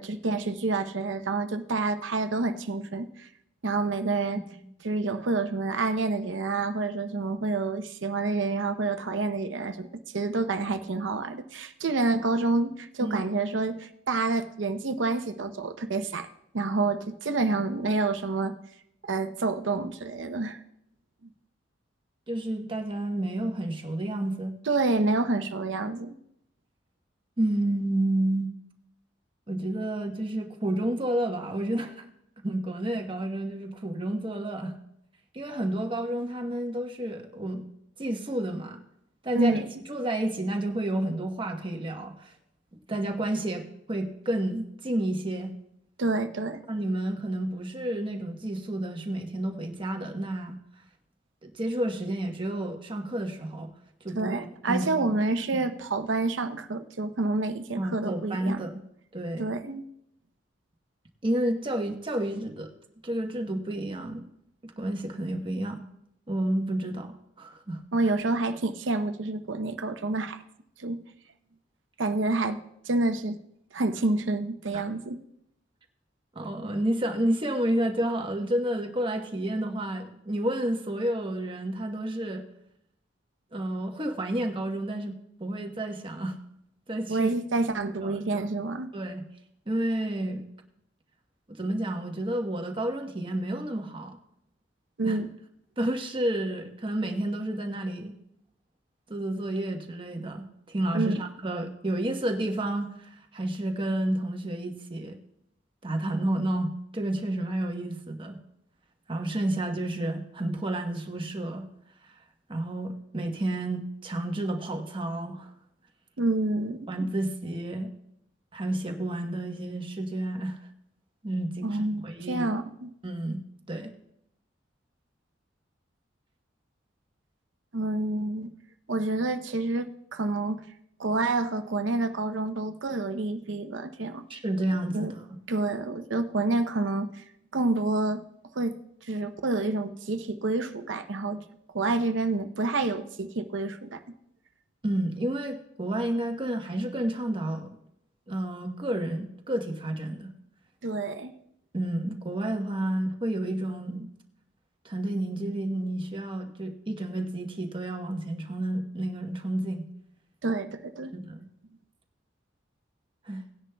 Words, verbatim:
就是电视剧啊之类的，然后就大家拍的都很青春，然后每个人就是有会有什么暗恋的人啊，或者说什么会有喜欢的人，然后会有讨厌的人啊什么的，其实都感觉还挺好玩的。这边的高中就感觉说大家的人际关系都走的特别散，然后就基本上没有什么呃走动之类的。就是大家没有很熟的样子。对，没有很熟的样子。嗯，我觉得就是苦中作乐吧。我觉得国内的高中就是苦中作乐，因为很多高中他们都是我们寄宿的嘛，大家一起住在一起，那就会有很多话可以聊，大家关系也会更近一些。对对。那你们可能不是那种寄宿的，是每天都回家的，那接触的时间也只有上课的时候。对，而且我们是跑班上课，就可能每一节课都不一样。对对，因为教育教育制的这个制度不一样，关系可能也不一样，我们不知道。我有时候还挺羡慕，就是国内高中的孩子，就感觉还真的是很青春的样子。哦，你想你羡慕一下就好了，真的过来体验的话，你问所有人，他都是。嗯、呃，会怀念高中，但是不会再想再去。不会再想读一遍是吗？对，因为怎么讲？我觉得我的高中体验没有那么好。嗯，都是可能每天都是在那里做做作业之类的，听老师上课。嗯、有意思的地方还是跟同学一起打打闹闹，这个确实蛮有意思的。然后剩下就是很破烂的宿舍。然后每天强制的跑操，嗯，晚自习，还有写不完的一些试卷，嗯，精神回忆。这样。嗯，对。嗯，我觉得其实可能国外和国内的高中都各有利弊吧，这样。是这样子的。对，我觉得国内可能更多会就是会有一种集体归属感，然后。国外这边不太有集体归属感。嗯，因为国外应该更还是更倡导，呃，个人个体发展的。对。嗯，国外的话会有一种团队凝聚力，你需要就一整个集体都要往前冲的那个冲劲。对对对。是的。唉，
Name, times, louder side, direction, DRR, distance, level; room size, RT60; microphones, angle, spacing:
voice 1, 0.0-3.3 3.6-4.4 4.8-9.9 10.1-16.3 16.5-18.5 19.1-20.6 24.7-26.1 39.3-39.7 46.0-46.6 54.1-58.6 59.4-59.8 67.9-70.4 70.8-71.0 72.0-72.6 72.9-73.4 73.7-75.2 87.1-88.9 95.0-95.3 100.9-101.2 116.2-116.9 121.6-122.9 127.7-128.5 128.9-130.6 131.0-134.2 134.9-135.1 135.5-137.1 137.5-138.2 138.6-138.8 139.1-141.4 141.7-144.0 150.8-151.3 160.4-161.1, right 3 dB, 85° right, 9 dB, 0.7 m, -28 dB
voice 2, 22.3-24.6 27.4-28.5 29.5-32.0 32.4-34.8 35.3-37.6 38.0-38.8 39.2-42.3 42.9-45.5 46.7-50.6 51.4-53.7 54.0-54.4 54.7-55.1 55.5-55.7 57.8-58.8 59.1-59.5 61.2-62.7 63.0-64.3 64.6-65.8 66.3-68.1 74.7-74.9 76.3-82.4 83.5-86.4 86.9-87.3 87.9-88.5 88.9-89.2 89.7-90.5 91.5-94.2 95.0-95.2 95.8-98.2 99.1-105.2 105.8-108.4 109.1-111.7 112.5-115.5 116.9-117.9 118.5-120.6 121.2-122.5 123.0-123.4 123.7-123.9 134.3-135.2 144.8-147.7 148.3-150.3 151.7-154.1 154.8-159.9 161.1-161.4 163.2-163.4, right 1 dB, 30° right, 3 dB, 1.1 m, -30 dB
18.0 x 10.0 x 2.3 m, 0.77 s
head